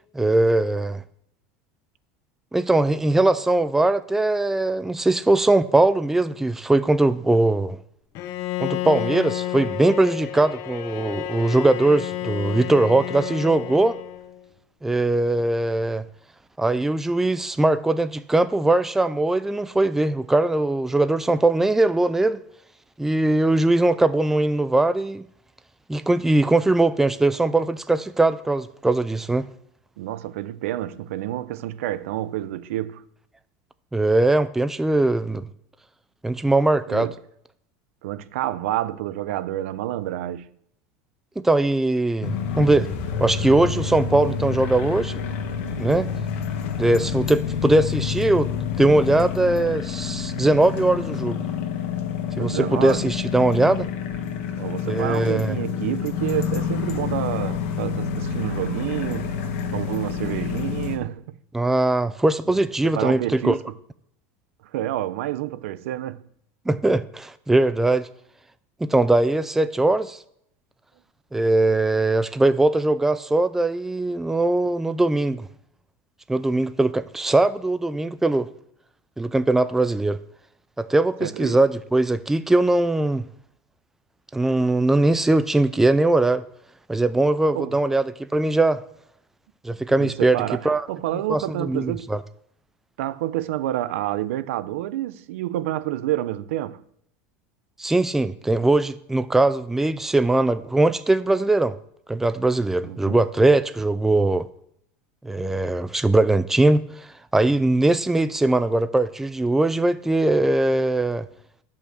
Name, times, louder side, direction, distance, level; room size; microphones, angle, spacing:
voice 1, 0.1-1.0 2.5-7.8 8.6-14.0 14.8-16.0 16.6-22.4 23.0-25.3 25.9-29.5 33.9-35.5 36.2-37.1 41.4-42.9 43.2-45.1 45.8-46.1 46.8-51.4 52.4-53.9 54.9-55.6 61.5-63.6 66.7-68.1 68.8-70.2 71.3-75.5 76.3-78.5 79.2-80.2 80.8-83.2 84.3-86.4 86.9-88.8 89.6-90.4 90.6-90.9 91.3-92.2 97.8-101.7 102.1-104.5 105.2-106.8 107.3-111.3, right 2 dB, 5° right, 0.4 m, -20 dB
Bowed string instrument, 8.2-14.4, left 13 dB, 50° left, 0.7 m, -31 dB
voice 2, 30.0-33.0 36.9-37.1 38.0-40.5 47.3-47.4 52.4-53.0 54.4-59.4 59.7-61.3 62.8-63.6 64.7-66.2 81.2-81.6 87.5-87.7 90.0-92.1 93.0-96.8 102.8-103.2, right 14 dB, 90° right, 0.6 m, -29 dB
sound 1, 42.2-61.0, left 7 dB, 75° left, 1.7 m, -28 dB
11.0 x 5.4 x 6.7 m
supercardioid pair, 145°, 7 cm